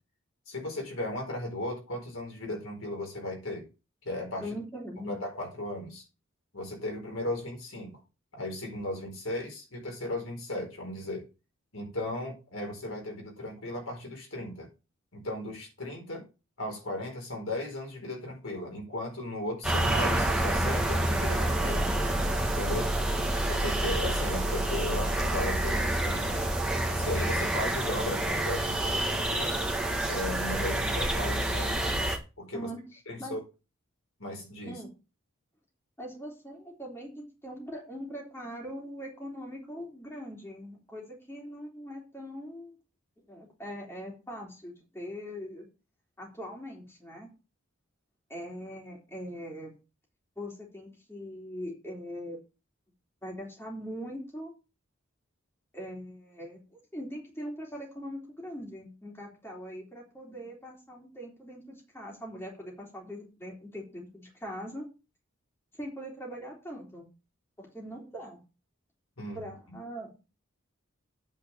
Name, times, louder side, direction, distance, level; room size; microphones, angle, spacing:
voice 1, 0.5-3.7 4.0-4.5 5.0-6.0 6.5-8.0 8.3-11.3 11.7-14.7 15.1-16.3 16.6-21.9 22.4-22.9 23.5-26.2 26.9-29.6 30.1-31.8 32.4-32.7 33.1-33.4 34.2-34.8 69.2-69.4, left 1 dB, 80° left, 4.8 m, -36 dB
voice 2, 4.4-5.2 32.5-32.8 33.2-33.3 34.7-34.9 36.0-42.8 43.3-45.7 46.2-47.3 48.3-49.7 50.3-52.4 53.2-54.5 55.7-64.9 65.7-67.1 67.6-68.4 69.3-70.2, equal, 10° left, 3.4 m, -41 dB
sound 1, 19.6-32.2, right 1 dB, 5° right, 1.6 m, -28 dB
9.0 x 5.5 x 7.2 m
head